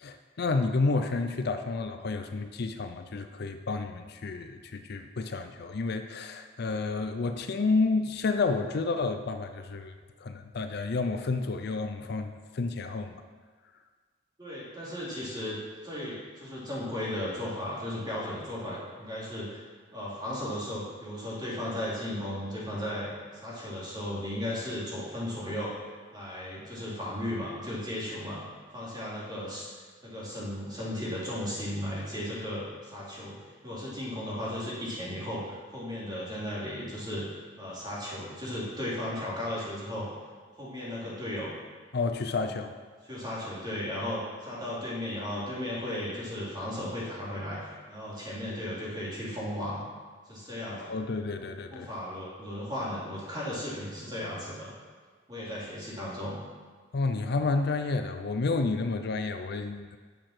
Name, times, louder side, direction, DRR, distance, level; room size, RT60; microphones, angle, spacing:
voice 1, 0.0-13.2 41.9-42.7 50.7-51.9 56.9-60.0, left 3 dB, 55° left, 8 dB, 0.5 m, -30 dB
voice 2, 14.4-15.6 15.8-19.6 19.9-23.1 23.3-25.7 26.1-28.4 28.7-29.7 30.0-33.4 33.6-37.2 37.6-40.1 40.5-41.5 42.4-42.5 43.1-49.8 50.3-50.9 51.7-54.7 55.3-56.4, left 1 dB, 20° right, -7 dB, 2.9 m, -35 dB
9.0 x 6.7 x 5.9 m, 1.5 s
head